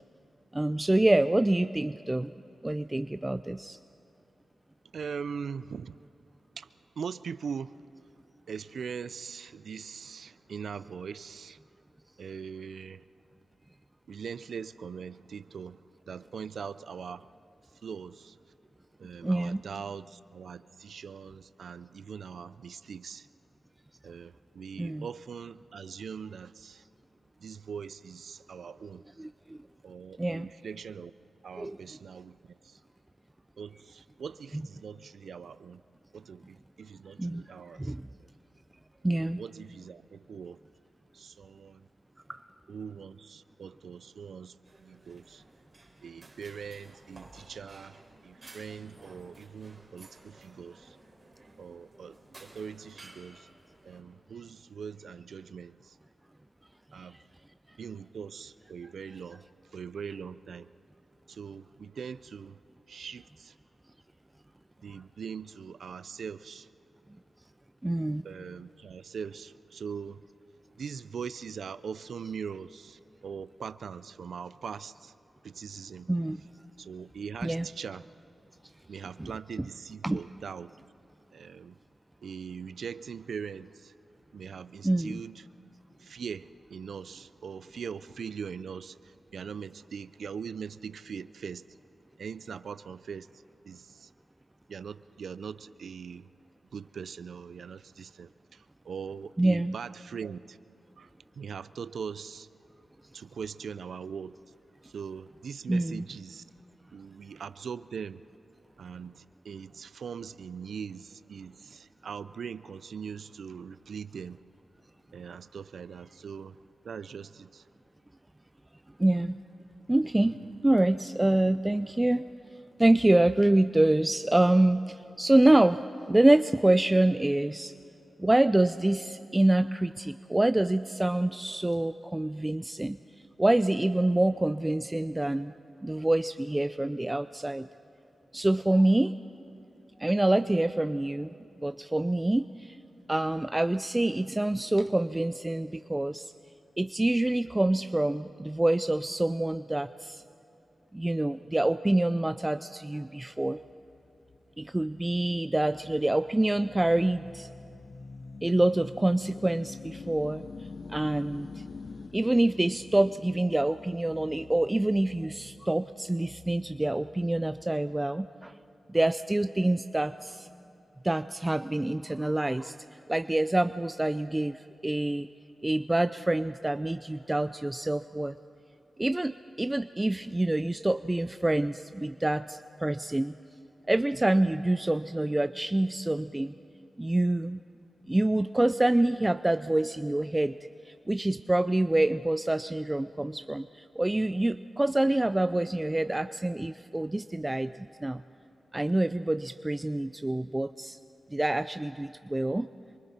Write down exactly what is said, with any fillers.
Um, so yeah, what do you think though? What do you think about this? Um, most people experience this inner voice, a relentless commentator that points out our flaws, um, our Yeah. doubts, our decisions, and even our mistakes. Uh, we often assume that this voice is our own or a Yeah. reflection of our personal weakness. But what if it is not truly our own? What if it if it's not truly ours? Yeah. What if it's an echo of someone who once hurt us, who once bullied us, a parent, a teacher, a friend, or even political figures or, or authority figures um, whose words and judgments have been with us for a very long, for a very long time. So we tend to shift the blame to ourselves, um, to ourselves. So these voices are often mirrors or patterns from our past criticism. So a harsh Yeah. teacher may have planted the seeds of doubt. Um, a rejecting parent may have instilled fear in us or fear of failure in us. You are not meant to take, you are always meant to take fear first. Anything apart from first is you are not you are not a good person or you are not this thing. Or a Yeah. bad friend may have taught us to question our worth. So these messages, we absorb them and it forms in years. It's our brain continues to replay them eh, and stuff like that. So that's just it. Yeah. Okay. All right. Uh, thank you. Thank you. I agree with those. Um, so now the next question is, why does this inner critic, why does it sound so convincing? Why is it even more convincing than the voice we hear from the outside? So for me, I mean, I'd like to hear from you, but for me, um, I would say it sounds so convincing because it usually comes from the voice of someone that, you know, their opinion mattered to you before. It could be that, you know, their opinion carried a lot of consequence before, and even if they stopped giving their opinion on it, or even if you stopped listening to their opinion after a while, there are still things that that have been internalized, like the examples that you gave, a a bad friend that made you doubt your self-worth. Even even if you know you stop being friends with that person, every time you do something or you achieve something, you you would constantly have that voice in your head, which is probably where imposter syndrome comes from. Or you you constantly have that voice in your head asking if, oh, this thing that I did now, I know everybody's praising it too, but did I actually do it well?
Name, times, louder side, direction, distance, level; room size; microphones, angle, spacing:
voice 1, 0.5-2.3 2.6-3.8 19.2-19.6 24.8-25.1 29.2-29.6 30.2-30.5 31.6-31.8 37.2-37.4 37.8-38.1 39.0-39.4 42.3-42.4 57.1-57.2 67.8-68.2 76.1-76.4 77.4-77.7 79.2-79.3 80.0-80.2 84.8-85.2 99.4-99.7 105.7-106.0 119.0-119.3 119.9-120.4 120.6-122.2 122.8-125.8 126.1-127.7 128.2-133.0 133.4-135.5 135.8-137.7 138.3-139.2 140.0-141.3 141.6-142.8 143.1-146.3 146.8-150.2 150.9-153.6 154.6-157.5 158.4-161.6 162.1-168.6 168.9-170.5 171.0-172.8 173.1-175.3 175.6-178.4 179.0-183.3 183.9-186.5 187.0-187.6 188.1-190.6 190.8-198.2 198.7-201.0 201.3-202.7, right 1 dB, 20° right, 0.4 m, -26 dB
voice 2, 4.9-6.0 6.6-6.7 7.0-7.9 8.5-11.6 12.2-13.0 14.1-17.3 17.8-18.4 19.0-23.3 24.0-26.8 27.4-29.0 29.8-31.1 31.4-32.8 33.6-35.8 36.1-38.0 39.1-40.6 41.1-41.9 42.7-45.4 46.0-51.0 51.6-53.5 53.8-56.0 56.9-57.2 57.8-60.7 61.3-62.6 62.9-63.6 64.8-66.7 68.2-70.2 70.8-75.1 75.4-76.1 76.8-78.1 78.9-80.8 81.3-81.8 82.2-83.9 84.3-85.5 86.0-91.7 92.2-93.3 93.6-94.1 94.7-96.3 96.7-100.6 101.0-101.1 101.4-102.5 103.1-104.4 104.8-106.4 106.9-108.2 108.8-114.4 115.1-116.6 116.8-117.7, right 6 dB, 80° right, 0.4 m, -41 dB
AC Alicante Breakfast, 44.7-54.0, right 2 dB, 40° right, 3.7 m, -55 dB
sound 1, 153.5-167.7, left 4 dB, 55° left, 0.6 m, -47 dB
27.0 x 24.0 x 4.2 m
cardioid pair, 65°, 0 cm